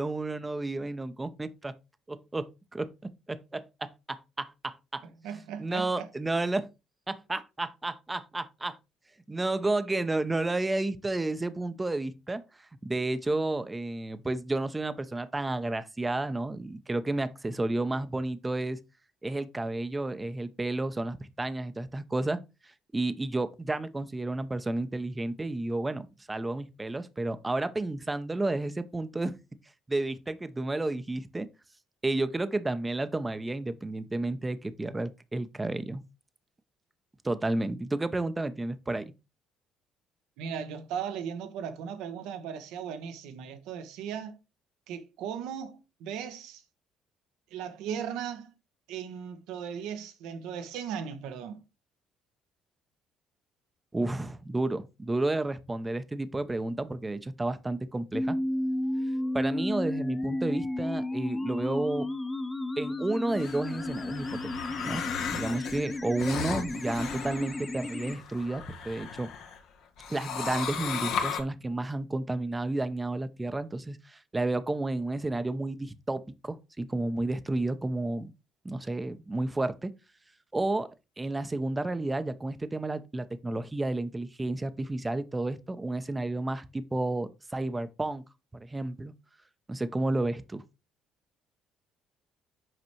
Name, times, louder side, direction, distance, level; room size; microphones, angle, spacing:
voice 1, 0.0-1.7 2.1-2.9 3.3-5.1 5.6-6.7 7.1-8.8 9.3-18.8 19.2-22.4 22.9-26.0 26.3-29.3 29.9-31.5 32.0-36.0 37.2-39.1 53.9-58.4 59.3-62.1 62.8-65.0 65.3-69.3 70.1-78.3 78.6-79.9 80.5-80.9 81.2-88.2 88.6-89.1 89.7-90.6, right 2 dB, 20° right, 0.7 m, -31 dB
voice 2, 5.2-6.1 40.4-44.4 44.9-46.6 47.5-48.5 48.9-51.6, right 8 dB, 70° right, 0.9 m, -37 dB
sound 1, 58.1-68.1, left 1 dB, 25° left, 1.1 m, -33 dB
sound 2, 63.3-69.6 70.0-71.4, left 6 dB, 65° left, 1.1 m, -36 dB
7.9 x 5.2 x 3.0 m
hypercardioid pair, 50°, 0 cm